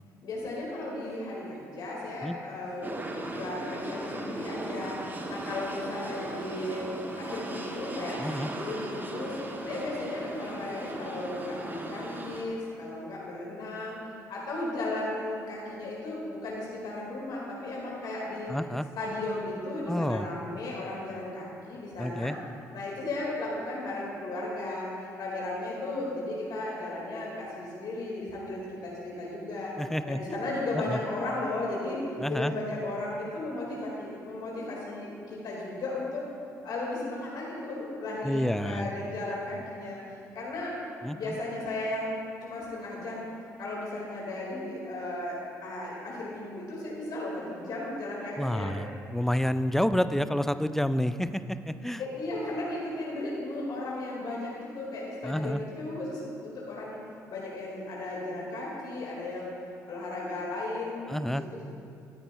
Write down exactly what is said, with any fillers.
Biasanya kalau di hari kerja saya, Mhm. eee, buat refleksinya aja. Nah, kalau misalnya di akhir minggu kayak Mhm mhm. Sabtu, Minggu, saya biasanya olahraganya atau jalan kaki, kalau enggak berenang, atau jalan kakinya itu bukan di sekitaran rumah, tapi emang kayak di Heeh heeh. stadion gitu, di sana Oh. rame orang jalan kaki di sana. Oke. Nah, itu saya lakukan bareng keluarga, rame-rame tuh, jadi kita jalannya nggak sendiri-sendiri, jadi sambil cerita-cerita juga. Nah, di sana juga Heeh heeh. banyak orang loh, jadi Heeh dengan heeh. banyak orang itu memotivasi memotivasi kita juga untuk, eee, lebih semangat lagi tuh lari, eee, Iya. dan jalan kakinya. Karena Mhm mhm. biasanya saya yang cuma setengah jam, kalau misalnya dari, eee, a akhir minggu itu saya bisa loh satu jam jalan kakinya. Wah, lumayan jauh berarti ya kalau satu jam nih. E iya, karena ngikutin ritme orang yang banyak itu tuh, kayak di Heeh stadion heeh. itu khusus untuk orang banyak yang ada jalan kaki, ada yang olahraga lain, Heeh di heeh. situ.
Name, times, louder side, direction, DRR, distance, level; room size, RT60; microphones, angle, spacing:
voice 1, 0.2-9.4 9.6-14.0 14.3-18.5 19.0-22.4 22.7-29.7 30.1-32.0 32.3-36.3 36.6-40.8 41.1-43.3 43.6-48.7 52.0-57.0 57.3-59.5 59.9-61.6, left 2 dB, 60° left, -4 dB, 1.9 m, -35 dB
sound 1, 2.8-12.4, right 1 dB, 25° right, 1.1 m, -37 dB
voice 2, 18.5-18.9 19.9-20.3 22.0-22.4 29.8-30.2 30.7-31.0 32.2-32.5 38.2-38.9 41.0-41.4 48.4-52.0 55.2-55.6 61.1-61.5, equal, 5° left, 12 dB, 0.3 m, -29 dB
13.5 x 9.0 x 2.2 m, 2.5 s
hypercardioid pair, 55°, 8 cm